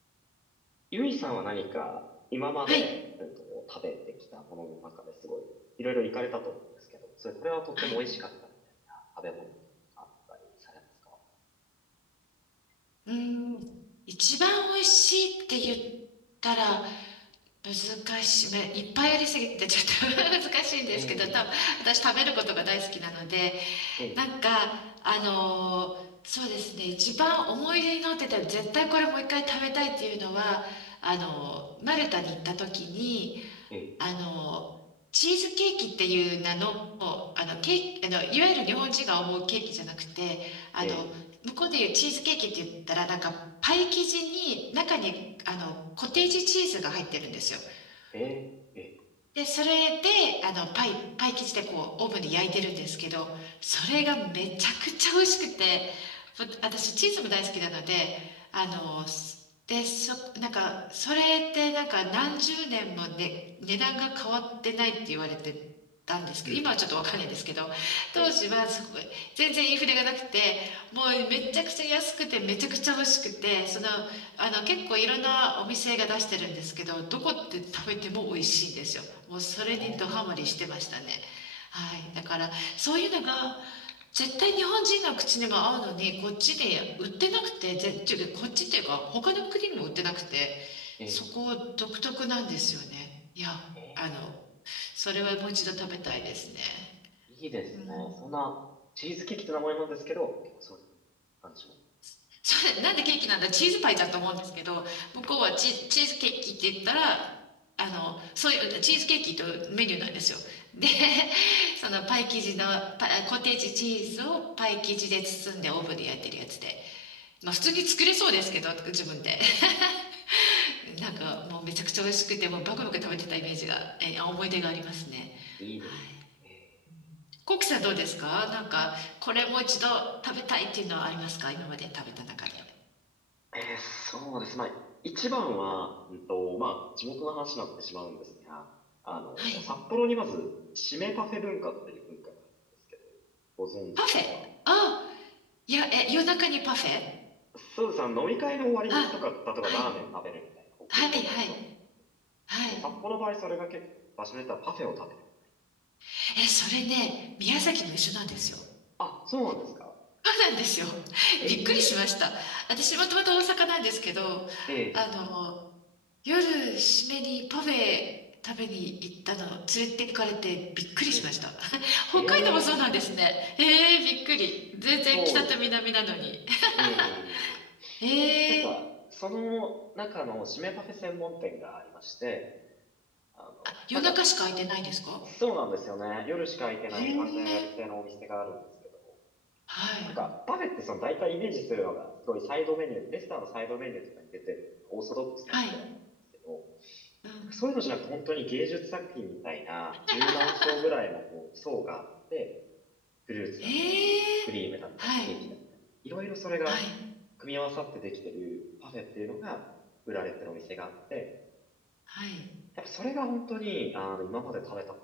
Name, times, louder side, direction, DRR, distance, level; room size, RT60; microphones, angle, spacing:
voice 1, 0.9-2.0 2.3-4.0 4.3-5.5 5.8-6.6 6.9-8.3 8.9-9.5 10.0-10.8 11.1-11.2 20.9-21.3 24.0-24.2 33.7-33.9 40.8-41.0 48.1-48.9 66.5-66.6 68.1-68.3 79.7-80.1 82.5-82.9 91.0-91.2 93.7-94.1 97.3-98.5 99.0-100.3 100.6-100.8 101.4-101.7 105.1-105.3 111.0-111.1 125.6-126.0 126.4-126.7 133.5-134.7 135.0-138.6 139.0-142.3 142.9-143.1 143.6-144.0 147.5-150.4 151.1-151.3 152.8-153.8 154.2-155.1 159.0-159.9 161.4-161.8 164.7-165.0 171.1-171.3 172.1-172.8 175.1-175.5 176.8-178.1 178.6-178.8 179.1-182.4 183.4-183.5 183.9-184.1 185.2-188.6 189.0-189.1 190.0-195.8 196.4-197.1 197.5-202.0 202.3-202.5 203.3-203.7 204.0-204.2 204.5-204.9 205.2-205.5 206.0-206.8 207.4-209.6 210.1-211.3 212.7-214.8, left 1 dB, 5° left, -1 dB, 2.7 m, -35 dB
voice 2, 13.1-13.6 14.2-15.8 16.4-17.2 17.6-33.7 34.0-34.6 35.1-41.0 41.4-43.3 43.6-45.1 45.4-48.1 49.3-59.3 59.7-63.3 63.6-65.5 66.1-93.1 93.4-93.6 94.0-94.3 94.7-96.9 97.7-98.1 102.0-102.1 102.4-107.3 107.8-126.1 126.9-127.0 127.5-132.6 139.4-139.6 144.0-144.3 144.7-145.3 145.7-147.0 148.9-149.1 149.6-149.9 150.9-151.5 152.5-152.8 156.0-158.6 160.2-165.5 166.2-168.0 168.4-177.6 178.0-178.7 183.9-185.2 186.9-187.7 189.7-190.1 195.5-195.7 197.2-197.5 200.1-200.7 203.6-204.5 205.0-205.3 206.7-206.9 212.1-212.4, left 5 dB, 80° left, 2 dB, 2.7 m, -28 dB
20.5 x 14.5 x 4.6 m, 0.85 s
head